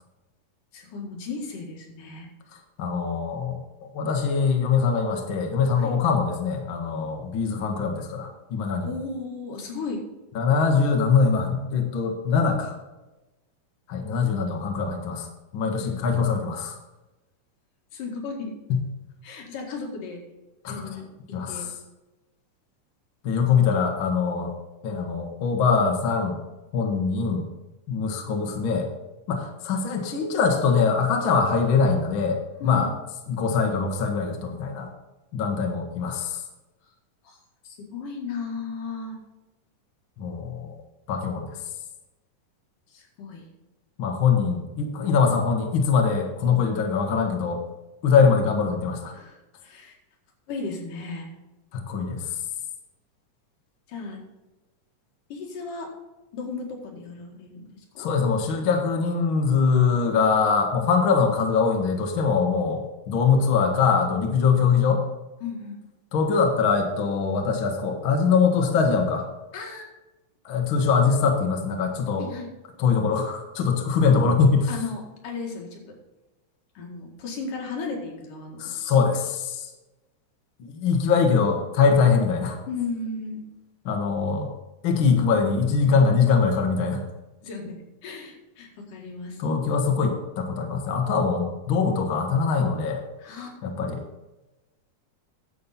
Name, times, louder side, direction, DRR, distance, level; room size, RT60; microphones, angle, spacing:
voice 1, 0.7-2.3 5.7-6.0 8.8-10.0 15.8-16.0 17.9-18.5 19.2-20.2 20.7-21.1 21.5-21.7 32.6-32.9 37.2-37.4 37.6-39.2 42.9-43.5 49.1-49.9 50.5-51.3 53.9-54.2 55.3-55.9 56.3-58.1 65.4-65.8 69.5-69.9 72.2-72.5 74.7-76.0 76.8-78.8 82.7-83.5 87.4-87.8 88.0-89.4 93.2-93.6, left 4 dB, 80° left, 0 dB, 3.5 m, -35 dB
voice 2, 2.8-3.5 3.9-8.9 10.4-12.7 13.9-16.8 18.7-18.8 20.6-20.8 21.3-21.7 23.2-24.5 24.8-26.4 26.7-27.4 27.9-28.9 29.3-32.9 33.3-34.9 35.3-36.4 40.2-40.6 41.1-41.6 44.0-47.6 48.0-49.1 51.7-52.2 58.0-65.0 66.1-69.3 70.5-72.2 72.8-74.7 78.6-79.7 80.6-82.6 83.9-84.5 84.8-87.0 89.4-93.0 93.6-94.0, left 5 dB, 50° left, 2 dB, 1.8 m, -23 dB
11.0 x 7.6 x 4.3 m, 1.1 s
omnidirectional pair, 3.7 m